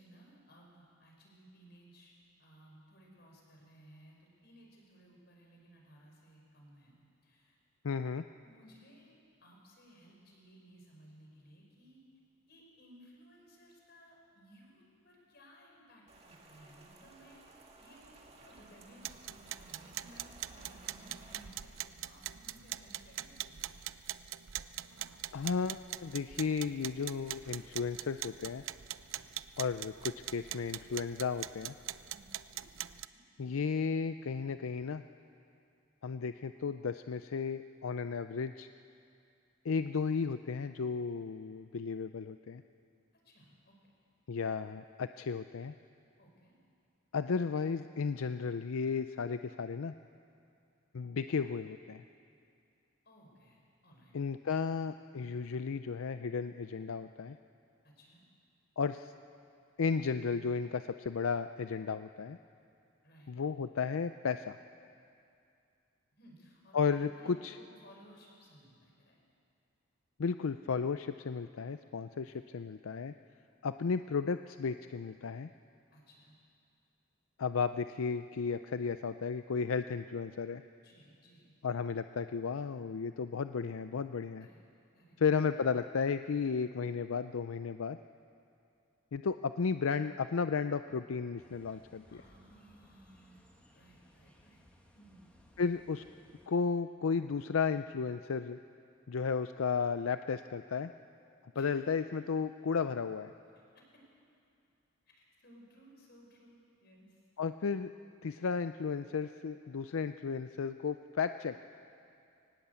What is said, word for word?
ना हम actually teenage अ, थोड़े क्रॉस कर रहे हैं, तो टीनेज से थोड़े ऊपर है लेकिन अठारह से कम है। हुँ, हुँ। तो मुझे आपसे हेल्प चाहिए ये समझने के लिए कि ये इन्फ्लुएंसर्स का यूथ पर क्या इम्पैक्ट होता है? मतलब मैं ये रिबेलियस सोच है लेकिन मैं कुछ करना चाहती हूँ, आप मुझसे हेल्प करेंगे? हाँ, देखिए ये जो इन्फ्लुएंसर्स होते हैं और कुछ केस में इन्फ्लुएंज़ा होते हैं, ये कहीं न कहीं ना हम देखें तो दस में से ऑन एन एवरेज एक दो ही होते हैं जो बिलीवेबल होते हैं अच्छा, ओके, या अच्छे होते हैं। ओके, अदरवाइज़ इन जनरल ये सारे के सारे ना बिके हुए होते हैं। ओके, ऑलराइट, इनका यूजुअली जो है हिडन एजेंडा होता है अच्छा, और स इन जनरल जो इनका सबसे बड़ा एजेंडा होता है, राइट। वो होता है पैसा। हुँ, और वो और कितना कुछ फॉलोअरशिप से मिलता है, करेक्ट? बिल्कुल फॉलोअरशिप से मिलता है, स्पॉन्सरशिप से मिलता है, अपने प्रोडक्ट्स बेच के मिलता है। अच्छा, अब आप देखिए कि अक्सर ही ऐसा होता है कि कोई हेल्थ इन्फ्लुएंसर है जी, जी, और हमें लगता है कि वॉव! ये तो बहुत बढ़िया है, बहुत बढ़िया है। करेक्ट, करेक्ट, फिर हमें पता लगता है कि एक महीने बाद, दो महीने बाद ये तो अपनी ब्रांड अपना ब्रांड ऑफ प्रोटीन इसने लॉन्च कर दिया है। हाँ, राइट, राइट, राइट, हुँ, फिर उसको कोई दूसरा इन्फ्लुएंसर जो है उसका लैब टेस्ट करता है, और पता चलता है इसमें तो कूड़ा भरा हुआ है। So true, so true, yes, और फिर तीसरा इन्फ्लुएंसर्स दूसरे इन्फ्लुएंसर्स को फैक्ट चेक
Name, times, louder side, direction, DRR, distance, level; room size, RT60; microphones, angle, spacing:
voice 1, 0.0-7.0 7.2-7.6 8.4-12.1 12.5-23.6 29.1-29.3 32.1-32.3 32.5-32.6 43.2-43.8 46.2-46.5 53.0-54.2 57.8-58.3 63.0-63.3 66.2-69.2 72.2-72.4 73.8-74.0 75.9-76.4 80.8-81.5 84.4-84.6 84.9-85.2 92.1-93.4 93.7-94.6 94.9-95.2 101.5-101.7 105.2-107.2, equal, 50° left, -1 dB, 5.5 m, -59 dB
voice 2, 7.8-8.2 25.3-28.6 29.6-31.7 33.4-35.0 36.0-38.7 39.6-42.6 44.3-45.7 47.1-49.9 50.9-52.0 54.1-57.4 58.8-59.1 59.8-62.4 63.3-64.6 66.7-67.6 70.2-73.1 73.6-75.5 77.4-80.6 81.6-84.5 85.2-88.0 89.1-92.2 95.6-96.0 96.5-98.6 99.1-100.9 101.6-103.3 107.4-107.9 108.2-111.6, left 5 dB, 85° left, 10 dB, 0.5 m, -34 dB
Rain, 16.1-21.5, right 2 dB, 30° right, 2.3 m, -57 dB
sound 1, 19.0-33.1, right 12 dB, 75° right, 0.6 m, -43 dB
sound 2, 91.4-96.5, equal, 5° left, 1.8 m, -63 dB
23.0 x 19.5 x 8.3 m, 2.5 s
head